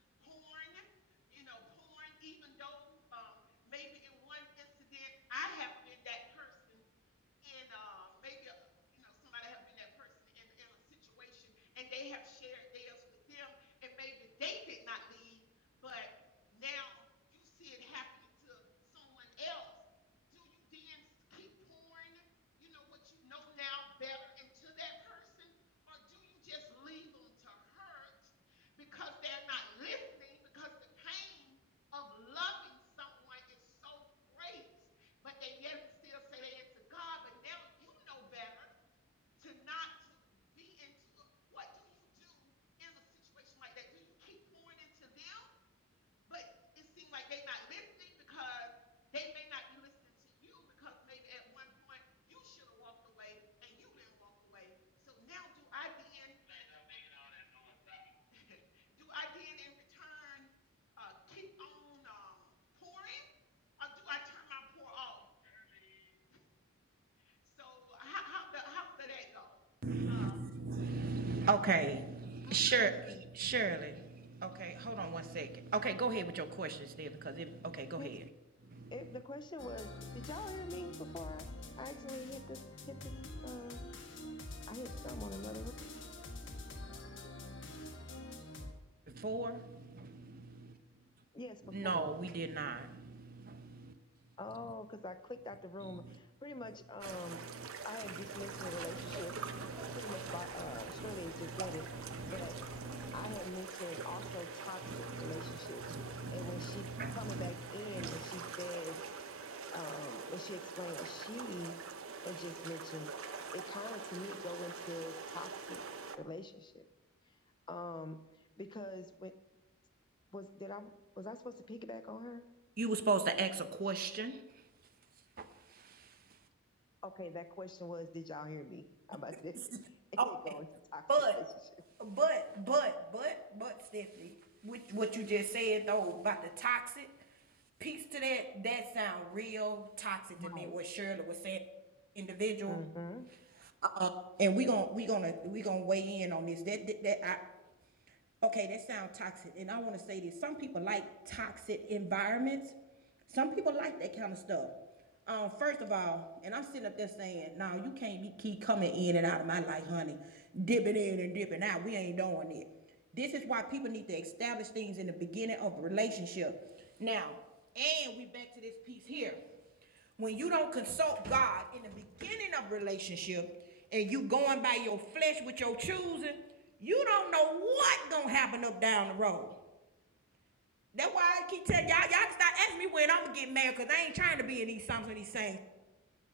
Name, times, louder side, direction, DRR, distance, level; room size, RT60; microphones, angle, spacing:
voice 1, 0.2-0.9 1.3-3.4 3.6-6.8 7.4-8.7 8.9-15.4 15.8-16.1 16.5-17.1 17.3-18.6 18.9-19.7 20.3-21.0 21.3-22.2 22.6-25.5 25.9-28.1 28.5-30.7 30.9-31.6 31.9-34.7 35.0-38.7 39.4-40.2 40.6-42.5 42.8-45.5 46.3-46.5 46.8-48.7 49.1-52.0 52.3-54.7 55.0-60.5 61.0-63.3 63.8-66.4 67.2-69.6 70.1-70.4, left 4 dB, 90° left, 4 dB, 1.9 m, -50 dB
voice 2, 69.8-73.0 73.3-78.2 78.7-78.9 89.1-90.7 91.7-93.9 97.3-97.7 98.5-100.0 101.0-101.2 101.5-103.4 104.1-104.2 104.8-105.5 105.8-107.5 107.9-108.2 122.8-124.4 125.4-125.5 125.7-126.1 129.7-129.8 130.2-130.3 131.1-131.4 132.0-134.3 134.6-137.1 137.8-141.6 142.2-142.8 143.8-144.1 144.4-147.4 148.4-152.6 153.3-154.7 155.3-162.6 163.1-166.5 167.0-167.4 167.7-169.4 170.2-173.5 173.9-176.4 176.8-179.5 180.9-185.6, right 4 dB, 45° right, 10 dB, 0.8 m, -35 dB
voice 3, 72.5-73.2 78.0-78.1 78.9-81.5 81.8-83.1 83.4-83.9 84.7-85.7 91.3-92.2 94.4-97.4 97.8-99.5 100.0-102.6 103.1-109.0 109.7-111.8 112.2-113.1 113.5-115.8 116.2-116.9 117.7-118.2 118.6-119.4 120.3-122.5 127.0-130.7 130.9-131.4 140.3-140.8 142.7-143.3, left 2 dB, 20° left, 12 dB, 0.6 m, -46 dB
sound 1, 79.6-88.7, left 1 dB, 60° left, 1.5 m, -47 dB
sound 2, 97.0-116.2, right 5 dB, 85° right, 1.0 m, -45 dB
Laughter, 98.4-103.5, right 1 dB, 5° right, 2.2 m, -54 dB
13.0 x 9.4 x 6.2 m, 1.0 s
head